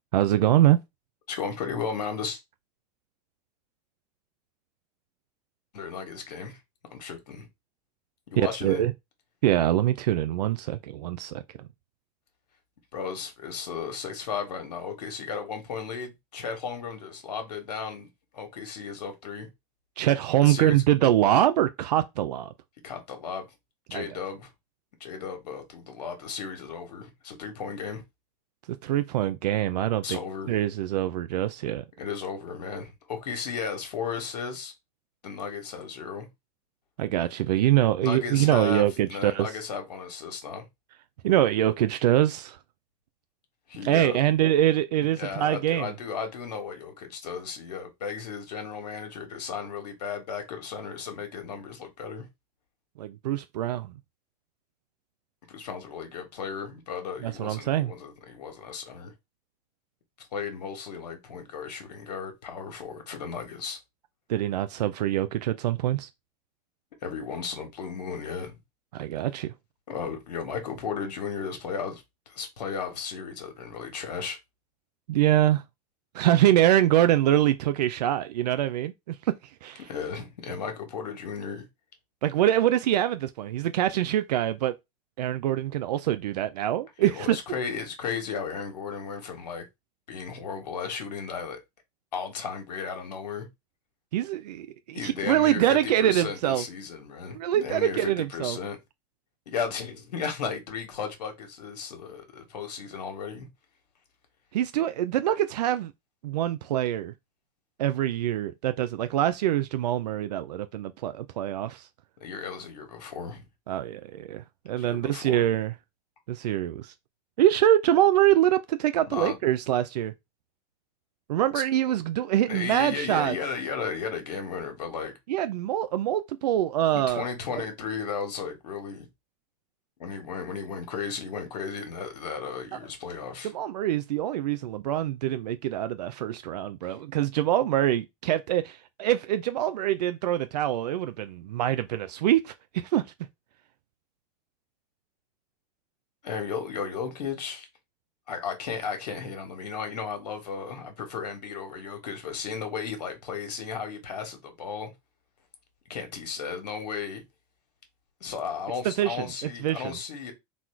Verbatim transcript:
How's it going, man? It's going pretty well, man. I'm just during Nuggets game. I'm tripping. You Yeah, watching it? really? Yeah, let me tune in. One second, one second. Bro, it's, it's uh, six five right now. O K C got a one point lead. Chet Holmgren just lobbed it down. O K C is up three. Chet The Holmgren series, did the lob or caught the lob? he caught the lob. I got J-Dub. J-Dub uh, threw the lob. The series is over. It's a three-point game. It's a three-point game. I don't It's think the over. series is over just yet. It is over, man. O K C has four assists. The Nuggets have zero. I got you, but you know, you, you Nuggets know what have Jokic the Nuggets does. have one assist now. You know what Jokic does. He Hey, uh and it it, it is a Yeah, tie I do, I game. do, I do know what Jokic does. He uh, begs his general manager to sign really bad backup centers to make his numbers look better. Like Bruce Brown. Bruce Brown's a really good player, but uh, he That's what I'm wasn't, he saying. wasn't, he wasn't a center. Played mostly like point guard, shooting guard, power forward for the Nuggets. Did he not sub for Jokic at some points? Every once in a blue moon, yeah. I got you. Uh, you know, Michael Porter Junior This playoff, this playoff series has been really trash. Yeah. I mean, Aaron Gordon literally took a shot. You know what I mean? Yeah, yeah, Michael Porter Junior Like, what what does he have at this point? He's the catch and shoot guy, but Aaron Gordon can also do that now. Yo, it's crazy. It's crazy how Aaron Gordon went from like being horrible at shooting that like, all-time great out of nowhere. He's He's he damn really near fifty dedicated percent this himself. season, He man. really Damn near dedicated himself. fifty percent. He got he got like three clutch buckets this uh, postseason already. He's doing the Nuggets have one player every year that does it. Like last year it was Jamal Murray that lit up in the play playoffs. The year it was a year before. Oh yeah, yeah, yeah. And Year then this before. year, this year it was. Are you sure Jamal Murray lit up to take out the Uh, Lakers last year? Remember he was do hitting yeah, mad yeah, yeah. He had a shots. he had a he had a game winner, but like He had mul a multiple in uh like twenty twenty-three, that was like really when he went when he went crazy. He went crazy in that that uh, uh, year's playoff. Jamal Murray is the only reason LeBron didn't make it out of that first round, bro. Because Jamal Murray kept it. If, if Jamal Murray did throw the towel, it would have been might have been a sweep. It would have been- And yo, yo, Jokic, I, I can't I can't hate on them. You know, you know I love uh I prefer Embiid over Jokic, but seeing the way he like plays, seeing how he passes the ball, you can't teach that. There's no way. So I I It's don't the I don't vision. It's see I don't vision. see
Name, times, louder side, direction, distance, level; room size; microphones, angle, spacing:
voice 1, 0.1-0.8 8.4-8.9 9.4-11.4 20.0-22.5 23.9-24.1 28.7-30.2 30.5-31.8 37.0-39.5 41.2-42.6 43.8-45.9 53.0-53.9 57.2-57.9 64.3-66.1 68.9-69.5 75.1-75.6 76.1-79.3 79.6-79.8 82.2-84.8 85.2-87.4 94.1-96.6 97.3-98.6 104.5-105.9 106.2-107.1 107.8-111.9 113.7-115.7 116.3-116.9 117.4-120.1 121.3-123.4 125.3-127.3 133.5-143.0 158.8-160.0, right 12 dB, 85° right, 0.4 m, -24 dB
voice 2, 1.3-2.4 5.7-6.6 6.9-7.5 8.3-8.9 12.9-18.1 18.3-19.5 20.4-20.8 22.8-23.5 23.9-24.5 25.0-28.0 30.0-30.6 32.0-34.7 35.2-36.3 38.0-40.6 43.7-44.2 45.2-52.3 55.5-59.1 60.2-63.8 67.0-68.6 69.9-72.0 72.3-74.4 79.8-81.6 87.0-89.6 90.1-91.6 92.1-93.5 94.9-98.8 99.5-103.5 112.2-113.5 114.8-115.5 119.0-119.4 122.5-125.1 126.9-129.1 130.0-133.5 146.2-147.7 148.3-154.9 155.9-157.2 158.2-160.3, left 6 dB, 90° left, 1.4 m, -35 dB
4.1 x 2.4 x 4.4 m
hypercardioid pair, 110°, 20 cm